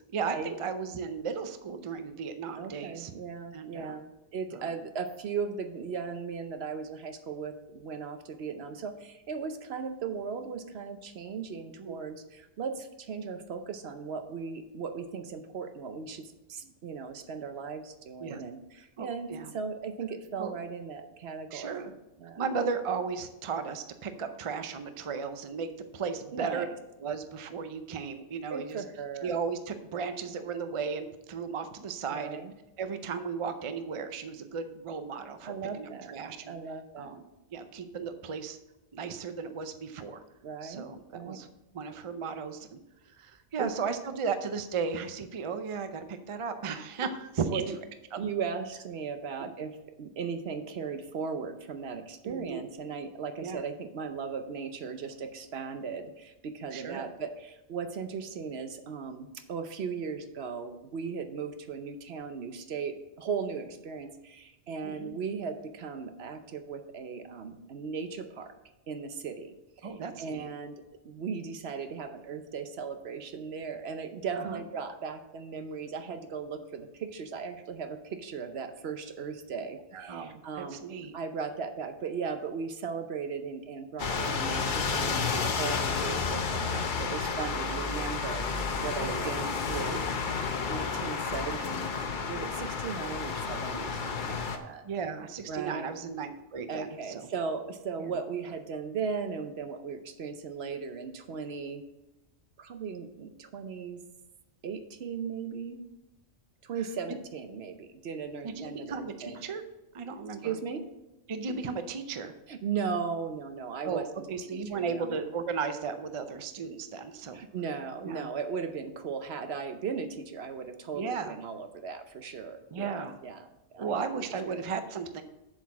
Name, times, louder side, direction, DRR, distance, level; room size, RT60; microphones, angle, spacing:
voice 1, 0.0-3.1 3.5-4.0 4.5-4.7 11.8-11.9 18.2-18.4 19.0-19.5 20.4-20.5 21.5-21.9 22.4-26.7 27.0-28.8 29.2-32.4 32.8-36.6 37.0-37.2 37.5-38.6 38.9-40.2 40.6-41.5 41.7-42.8 43.1-47.6 48.1-48.2 49.4-49.5 52.2-52.6 53.4-53.6 56.7-57.1 64.8-65.2 69.8-70.5 74.5-74.6 79.9-81.1 89.0-89.3 94.8-97.3 98.0-98.1 108.4-109.6 109.9-110.5 111.3-112.3 113.8-117.4 118.0-118.3 120.9-121.3 122.7-123.1 123.8-125.2, right 5 dB, 40° right, 9 dB, 0.4 m, -35 dB
voice 2, 2.6-21.9 22.2-22.4 26.3-26.7 28.5-29.4 32.1-32.5 35.5-36.2 36.5-37.2 40.4-41.4 43.6-43.7 47.5-47.8 48.2-68.5 68.9-88.5 88.8-90.0 90.3-94.8 95.5-95.9 96.7-101.8 102.6-104.0 104.6-105.8 106.6-109.4 110.4-110.9 112.5-115.2 117.3-124.0 124.5-124.6, right 5 dB, 60° right, 8 dB, 0.9 m, -37 dB
sound 1, 84.0-94.6, left 5 dB, 45° left, 0.8 m, -31 dB
7.4 x 4.9 x 7.1 m, 0.94 s
omnidirectional pair, 1.3 m